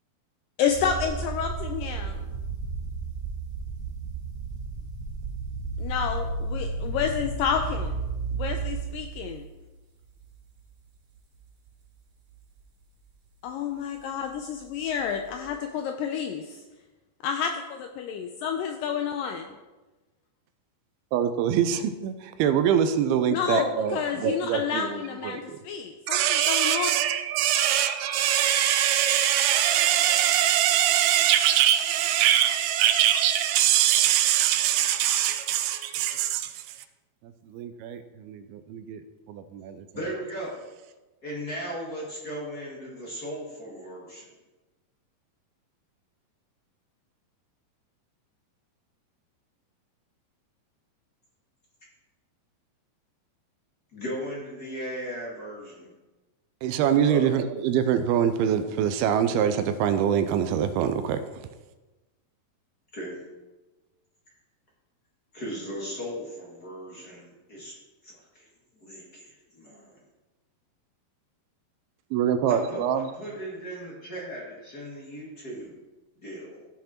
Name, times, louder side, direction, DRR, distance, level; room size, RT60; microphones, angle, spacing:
voice 1, 0.6-2.2 5.8-8.0 8.4-9.5 13.4-16.6 17.2-19.6 23.3-26.9, left 7 dB, 80° left, 5 dB, 2.0 m, -30 dB
sound 1, 0.7-9.5 10.2-10.6 11.2-11.3 14.8-15.5, right 3 dB, 60° right, 3.8 m, -33 dB
voice 2, 21.1-25.6 26.1-36.6 37.5-39.0 39.3-39.8 56.6-61.2 72.1-73.1, right 10 dB, 85° right, 10 dB, 2.5 m, -23 dB
voice 3, 39.9-40.6 41.2-44.3 53.9-55.9 57.1-57.3 62.9-63.2 65.3-67.8 68.0-68.5 68.8-70.0 72.5-72.8 73.1-75.7 76.2-76.7, equal, 35° left, -4 dB, 1.7 m, -37 dB
15.0 x 5.8 x 4.4 m, 1.1 s
omnidirectional pair, 4.5 m